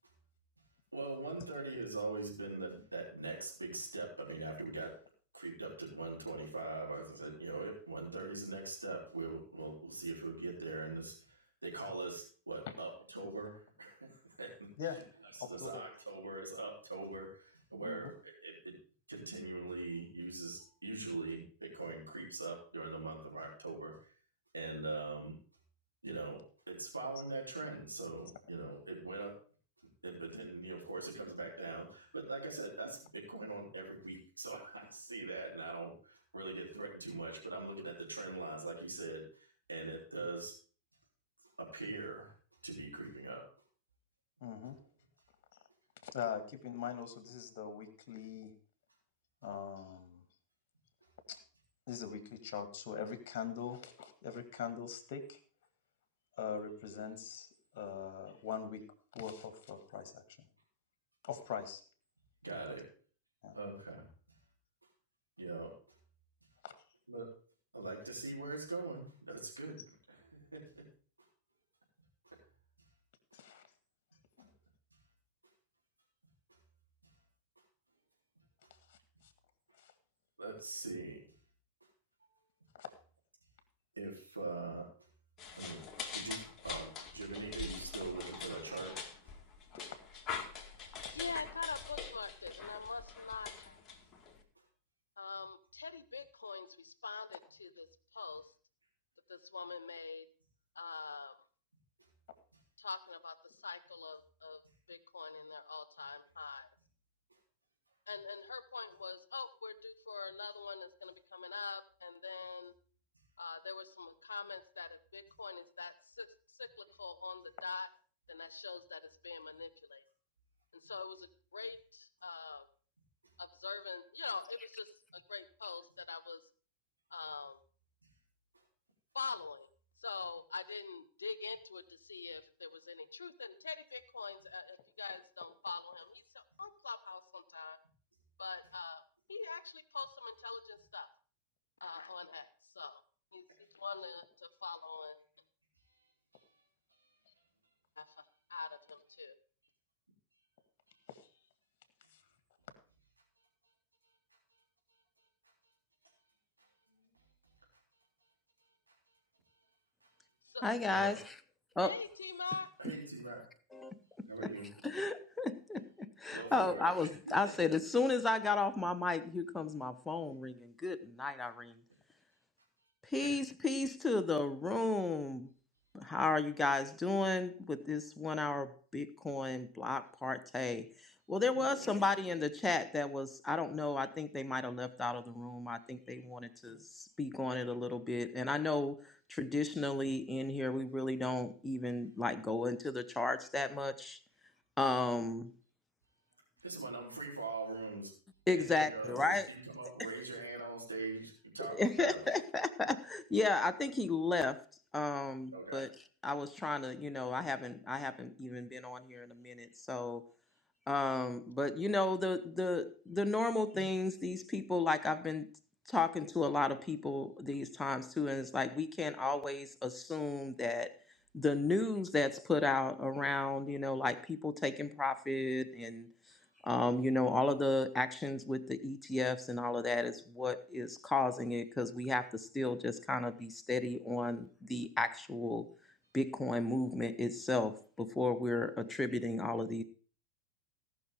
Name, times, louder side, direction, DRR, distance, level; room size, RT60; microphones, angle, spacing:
voice 1, 0.9-4.9 5.3-14.7 14.9-15.0 15.3-18.7 19.1-24.1 24.5-25.4 26.0-26.4 26.7-29.3 30.0-40.5 41.6-42.3 42.6-43.4 62.4-62.8 63.5-64.1 65.4-65.7 67.1-67.3 67.7-69.8 70.1-70.9 72.2-72.4 80.4-81.2 84.0-84.9 85.5-85.8 86.1-89.0 146.3-146.5 160.8-161.2 162.8-163.5 164.3-164.7 166.3-166.8 173.2-173.3 181.5-182.0 196.6-198.1 198.5-202.3 205.5-205.8, right 3 dB, 85° right, -1 dB, 3.8 m, -42 dB
voice 2, 15.4-15.8 17.8-18.1 44.4-44.8 46.0-48.5 49.4-50.2 51.3-51.4 51.9-55.4 56.4-57.5 57.7-58.8 59.1-60.5 61.2-61.8 63.4-63.6 66.6-66.7 73.3-73.6 74.4-74.5 78.9-79.0 79.8-79.9 82.7-82.9 91.0-91.2 151.1-151.2 152.1-152.2, left 8 dB, 50° left, 10 dB, 1.8 m, -42 dB
sound 1, 85.4-94.4, left 6 dB, 25° left, 2.3 m, -45 dB
voice 3, 91.1-93.8 95.2-97.9 98.1-98.5 99.3-100.3 100.8-101.4 102.8-104.6 104.9-106.7 108.1-112.7 113.4-116.3 116.6-117.9 118.3-120.0 120.8-122.7 123.4-126.4 127.1-127.6 129.1-129.7 130.0-137.8 138.4-139.0 139.3-141.1 141.8-142.5 142.8-143.0 143.3-143.4 143.7-145.2 148.0-148.1 148.5-149.3 160.4-160.6 161.8-162.7, left 5 dB, 75° left, 15 dB, 0.8 m, -44 dB
voice 4, 160.6-161.3 161.8-162.0 163.7-164.5 164.8-171.7 173.0-175.5 175.9-180.9 181.3-189.0 189.3-194.2 194.8-195.5 198.5-199.5 201.7-204.6 204.9-205.9 206.2-210.3 210.9-215.5 215.9-220.9 221.3-226.1 226.6-235.7 236.1-239.8, left 2 dB, 10° left, 10 dB, 1.0 m, -34 dB
18.0 x 6.2 x 4.9 m, 0.40 s
figure-of-eight pair, 90°, 0 cm